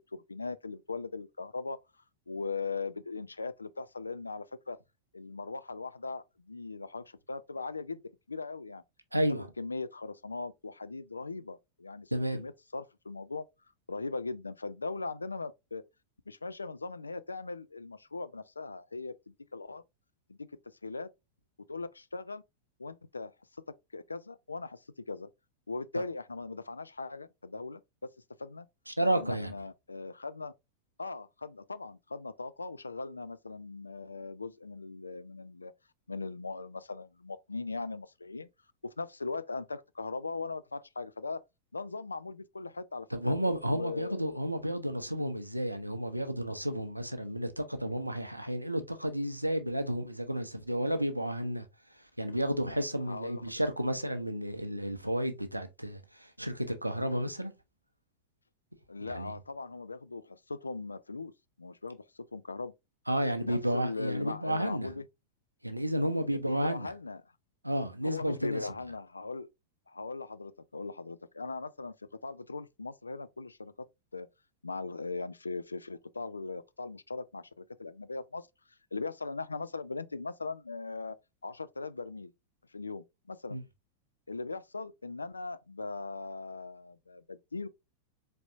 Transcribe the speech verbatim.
التوربينات اللي بتولد الكهرباء والانشاءات اللي بتحصل، لان على فكره المروحه الواحده دي لو حضرتك شفتها بتبقى عاليه جدا كبيره قوي يعني. ايوه كميه خرسانات وحديد رهيبه يعني، كميه الصرف في الموضوع رهيبه جدا. فالدوله عندنا مش ماشيه بنظام ان هي تعمل المشروع بنفسها، هي بتديك الارض بتديك التسهيلات وتقول لك اشتغل وانت حصتك كذا وانا حصتي كذا، وبالتالي احنا ما دفعناش حاجه كدوله بس استفدنا شراكه يعني. خدنا اه خدنا طبعا خدنا طاقه وشغلنا مثلا جزء من ال من ال من ال مثلا المواطنين يعني المصريين، وفي نفس الوقت انتجت كهرباء وانا ما دفعتش حاجه. فده ده نظام معمول بيه في كل حته على فكره. طب هم هم بياخدوا هم بياخدوا نصيبهم ازاي؟ يعني هم بياخدوا نصيبهم مثلا من الطاقه. طب هم هينقلوا الطاقه دي ازاي بلادهم اذا كانوا يستفيدوا ولا بيبقوا عنا؟ يعني بياخدوا حصه من بيشاركوا مثلا من الفوائد بتاعت شركه الكهرباء مثلا؟ لا يعني طبعا هم بياخدوا حصتهم فلوس، مش بياخدوا حصتهم كهرباء. اه يعني بيبقوا يعني بيبقوا عنا، يعني اذا هم بيبقوا عنا اه نسبه بتناسب. هقول هقول لحضرتك هقول لحضرتك انا مثلا في قطاع البترول في مصر هنا كل الشركات مع يعني في في في قطاع القطاع المشترك مع الشركات الاجنبيه في مصر، اللي بيحصل ان احنا مثلا بننتج مثلا عشرة آلاف برميل في اليوم مثلا. م. اللي بيحصل ان انا بديله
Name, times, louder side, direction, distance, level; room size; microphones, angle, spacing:
voice 1, 0.0-1.8 2.3-4.8 5.1-8.0 8.3-8.8 9.6-13.4 13.9-15.8 16.3-19.8 20.3-20.5 20.8-21.1 21.7-22.4 22.8-23.3 23.9-25.3 25.7-28.1 28.4-28.7 29.1-30.5 31.0-35.7 36.1-38.5 38.8-41.4 41.7-43.4 43.7-44.4 53.0-53.6 58.9-61.3 61.6-62.1 62.3-62.7 63.4-65.1 66.3-67.2 68.0-69.5 69.9-71.9 72.2-73.9 74.1-74.3 74.6-78.5 78.9-81.2 81.4-82.3 82.7-83.6 84.3-87.7, left 3 dB, 80° left, 0.3 m, -39 dB
voice 2, 9.1-9.5 12.1-12.4 25.9-26.0 28.9-29.5 43.1-51.6 52.2-57.5 59.0-59.3 63.1-64.9 65.6-66.9 67.6-68.6 83.5-83.6, equal, 90° right, 0.6 m, -32 dB
4.2 x 3.4 x 2.6 m
figure-of-eight pair, 90°, 0 cm